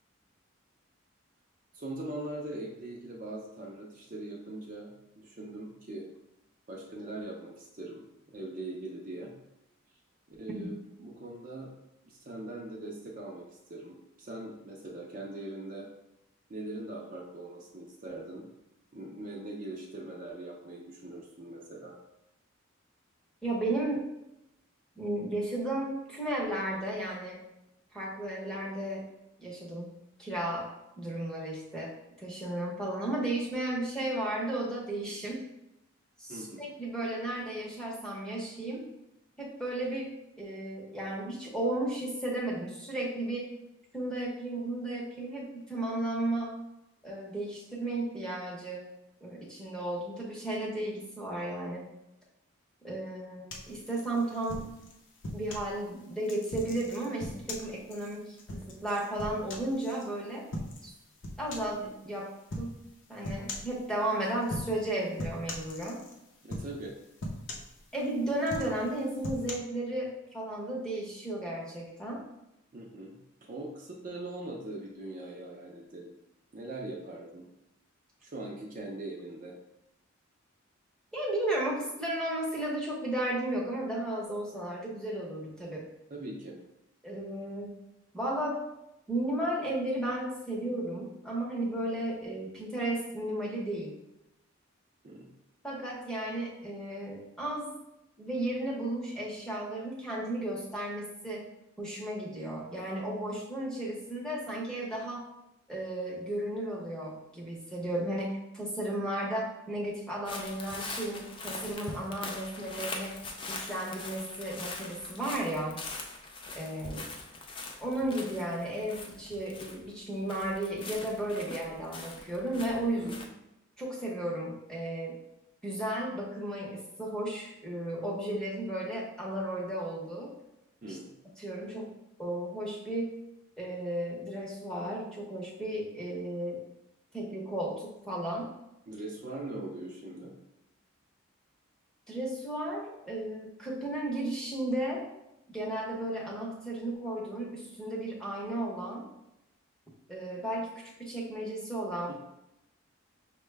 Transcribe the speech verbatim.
Son zamanlarda evle ilgili bazı tamirat işleri yapınca düşündüm ki başka neler yapmak isterim evle ilgili diye. Hı hı. Eee, bu konuda senden de destek almak isterim. Sen mesela kendi evinde nelerin daha farklı olmasını isterdin? N- Ve ne geliştirmeler yapmayı düşünürsün mesela? Ya benim m, yaşadığım tüm evlerde yani farklı evlerde yaşadım. Kira durumları işte taşınıyorum falan ama değişmeyen bir şey vardı, o da değişim. Hı hı. Sürekli böyle nerede yaşarsam yaşayayım hep böyle bir e, yani hiç olmuş hissedemedim. Sürekli bir şunu da yapayım bunu da yapayım, hep bir tamamlanma, e, değiştirme ihtiyacı e, içinde oldum. Tabii şeyle de ilgisi var yani. Ee, istesem tam bir halde geçebilirdim ama işte bir takım ekonomik kısıtlar falan olunca böyle az az yapıp hani hep devam eden bir sürece evriliyor mecburen. E tabii. E bir dönem dönemde insanın zevkleri falan da değişiyor gerçekten. Hı hı. O kısıtların olmadığı bir dünyayı hayal edelim. Neler yapardın şu anki kendi evinde? Yani bilmiyorum, o kısıtların olmasıyla da çok bir derdim yok ama daha az olsalardı güzel olurdu tabii. Tabii ki. Ee, valla minimal evleri ben seviyorum ama hani böyle e, Pinterest minimali değil. Hı. Fakat yani e, az ve yerini bulmuş eşyaların kendini göstermesi hoşuma gidiyor. Yani o boşluğun içerisinde sanki ev daha e, görünür oluyor gibi hissediyorum. Hani tasarımlarda negatif alan denilen şeyin tasarımın ana nesnelerini güçlendirmesi meselesi var ya. e, Onun gibi yani ev içi, iç mimari ya da böyle bir yerden bakıyorum ve o yüzden çok seviyorum. Ee, güzel, bakılması hoş e, objelerin böyle Polaroid'de olduğu. Hı. İşte atıyorum çok o, hoş bir e, dresuar, çok hoş bir e, tekli koltuk falan. Dressuar ne oluyor şimdi? Dresuar e, kapının girişinde genelde böyle anahtarını koyduğun, üstünde bir ayna olan, e, belki küçük bir çekmecesi olan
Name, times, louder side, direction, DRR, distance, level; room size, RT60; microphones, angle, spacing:
voice 1, 1.7-6.1 6.7-8.0 8.3-9.3 10.3-11.7 12.0-15.9 16.5-18.5 18.9-21.9 36.3-36.6 66.4-67.0 72.7-76.1 76.5-77.5 78.2-79.5 86.1-86.6 95.0-95.3 116.9-117.0 123.0-123.2 130.8-131.1 138.9-140.3 152.1-152.2, right 2 dB, 40° right, -2 dB, 0.5 m, -41 dB
voice 2, 23.4-24.1 25.0-27.4 27.9-29.0 29.4-29.9 30.2-30.7 31.0-31.9 32.2-35.5 36.2-38.9 39.4-43.5 43.9-46.6 47.0-48.9 49.2-51.9 52.8-54.6 55.3-60.5 60.8-60.9 61.4-62.3 62.6-62.7 63.1-66.0 67.9-72.2 81.1-85.8 87.0-87.8 88.1-88.6 89.1-94.0 95.6-97.7 98.2-101.5 101.8-105.3 105.7-113.2 113.5-115.8 116.5-117.0 117.8-123.1 123.8-125.2 125.6-130.3 130.9-131.0 131.4-131.9 132.2-133.2 133.6-136.6 137.1-138.5 142.1-145.1 145.5-149.1 150.1-150.7 151.0-152.1, right 1 dB, 5° left, -4 dB, 0.8 m, -34 dB
sound 1, 53.5-55.7 56.2-60.0 60.5-60.9 61.2-61.8 62.5-62.7 63.2-63.8 64.4-64.9 65.2-66.2 66.5-66.9 67.2-68.1 68.4-69.5, left 1 dB, 60° left, 0.6 m, -39 dB
sound 2, 110.3-120.0 120.3-123.3, left 3 dB, 25° left, 0.3 m, -42 dB
5.5 x 2.2 x 3.2 m, 0.88 s
head